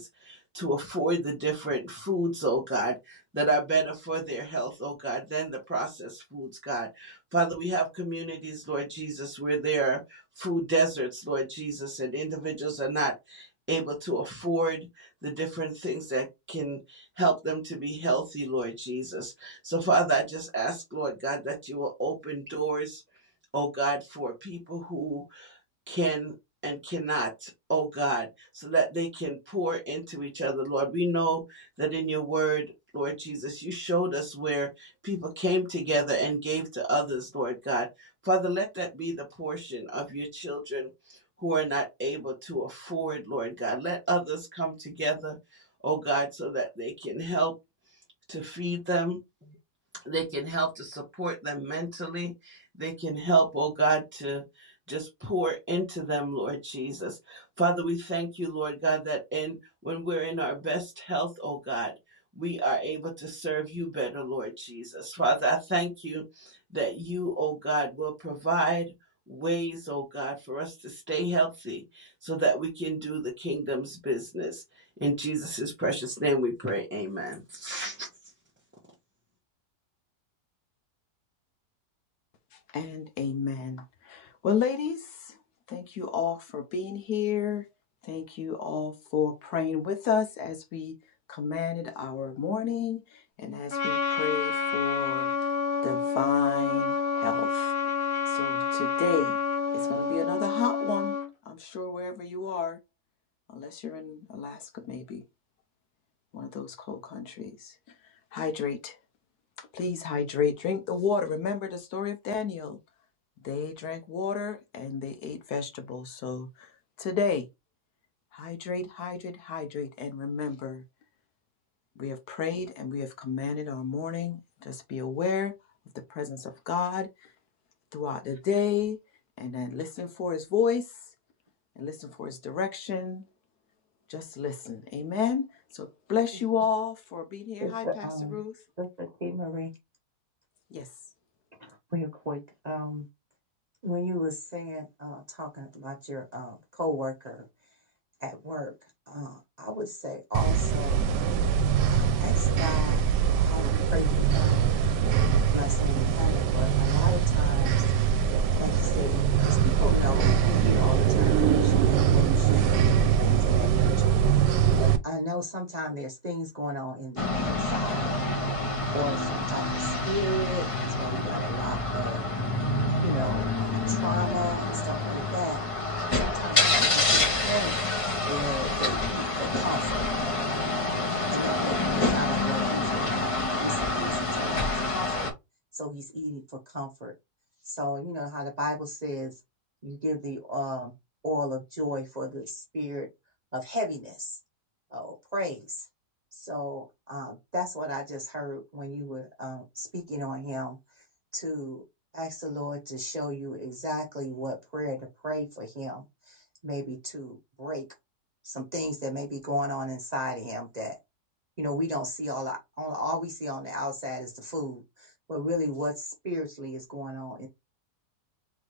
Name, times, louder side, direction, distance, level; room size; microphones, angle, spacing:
voice 1, 0.0-23.0 23.5-25.6 25.9-26.3 26.6-45.4 45.8-47.5 48.3-49.5 50.0-59.6 59.8-61.9 62.4-68.9 69.3-74.6 75.0-78.1, right 2 dB, 10° right, 0.9 m, -30 dB
voice 2, 82.5-85.4 85.7-87.7 88.0-90.9 91.3-95.5 95.8-99.4 99.7-101.2 101.5-102.8 103.5-105.2 106.3-107.7 108.3-109.0 109.6-112.8 113.4-116.7 117.0-117.5 118.3-120.8 122.0-125.6 125.9-127.3 127.9-129.0 129.4-131.0 131.8-133.2 134.1-135.5 135.7-138.5 140.7-140.9, left 6 dB, 70° left, 1.1 m, -31 dB
Trumpet, 93.7-101.3, left 6 dB, 40° left, 2.0 m, -28 dB
voice 3, 137.6-138.4 138.8-139.8 141.6-143.0 143.8-147.4 148.2-148.7 149.1-151.1 151.9-153.0 153.3-154.6 155.5-157.8 158.6-168.1 168.9-172.2 173.0-175.6 176.1-177.8 178.2-180.0 181.3-185.3 185.7-187.1 187.6-189.3 189.8-190.9 191.2-193.1 193.5-194.4 194.9-195.8 196.3-200.8 201.3-201.8 202.1-207.9 208.4-211.0 211.6-217.5, left 1 dB, 35° right, 0.7 m, -34 dB
sound 1, 150.3-165.0, right 8 dB, 85° right, 1.2 m, -22 dB
sound 2, 167.2-185.3, left 2 dB, 25° left, 1.0 m, -27 dB
3.9 x 3.4 x 3.2 m
omnidirectional pair, 1.8 m